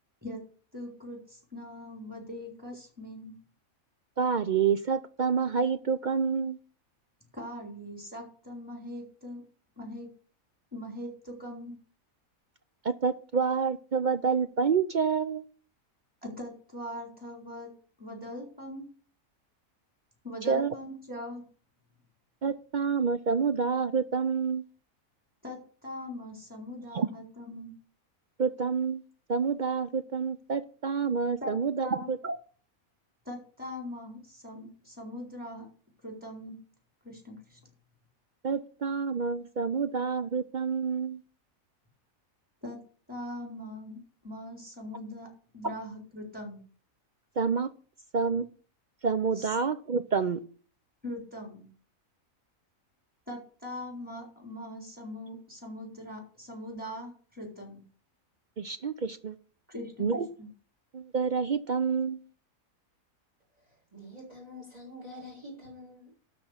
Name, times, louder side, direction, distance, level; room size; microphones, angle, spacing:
voice 1, 0.7-3.4 7.3-9.4 9.8-10.1 10.7-11.8 16.2-17.7 18.0-18.9 20.2-21.4 25.4-27.7 31.4-32.1 33.3-35.7 36.0-36.6 37.0-37.6 42.6-42.8 43.1-46.6 49.4-49.5 51.0-51.7 53.3-57.8 59.7-60.5, left 1 dB, 5° right, 4.0 m, -41 dB
voice 2, 4.2-6.6 12.8-15.4 20.4-20.7 22.4-24.7 26.9-27.1 28.4-29.0 29.3-32.4 38.4-41.2 47.4-47.7 48.1-48.5 49.0-50.4 58.6-59.4 60.0-60.3 60.9-62.2, right 5 dB, 55° right, 0.5 m, -28 dB
voice 3, 63.6-66.1, left 1 dB, 25° right, 3.6 m, -46 dB
12.5 x 4.3 x 8.2 m
omnidirectional pair, 1.5 m